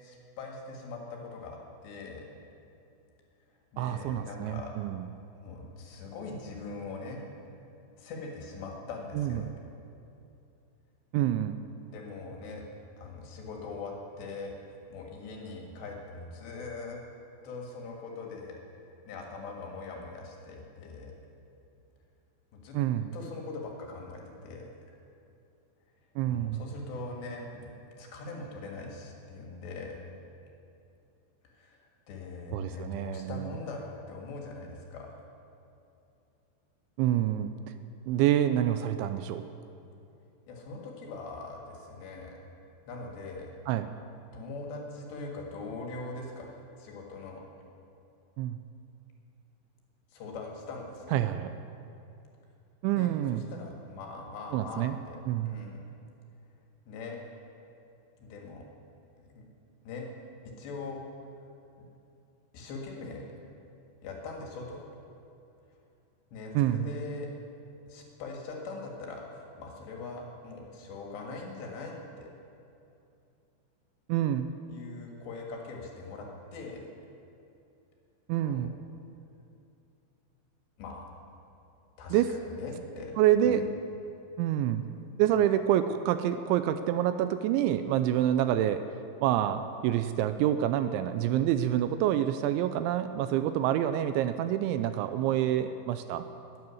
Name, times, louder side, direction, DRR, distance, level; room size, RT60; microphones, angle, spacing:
voice 1, 0.0-2.3 3.7-4.7 5.4-7.2 8.0-9.5 11.9-12.6 13.0-14.5 14.9-17.0 17.4-18.6 19.1-21.1 22.5-22.8 23.1-24.7 26.2-27.7 28.0-30.0 31.4-35.2 40.5-42.4 42.9-43.5 44.3-47.4 50.1-51.2 52.9-55.9 56.9-57.2 58.2-58.6 59.2-59.5 59.8-60.1 60.6-61.0 62.5-63.2 64.0-64.9 66.3-67.3 67.9-72.3 74.7-76.8 78.4-78.7 80.8-81.1 82.0-83.1 83.4-83.7, left 3 dB, 65° left, 0 dB, 3.9 m, -41 dB
voice 2, 3.8-5.1 9.2-9.5 11.1-11.7 22.7-23.2 26.2-26.6 32.5-33.5 37.0-37.5 38.1-39.4 43.7-43.9 48.4-48.6 51.1-51.5 52.8-53.4 54.5-55.0 55.3-55.5 66.5-66.9 74.1-74.5 78.3-78.7 82.1-82.3 83.2-83.6 84.4-84.9 85.2-88.8 89.2-96.3, right 11 dB, 85° right, 10 dB, 2.8 m, -27 dB
20.0 x 9.5 x 7.2 m, 2.7 s
omnidirectional pair, 5.5 m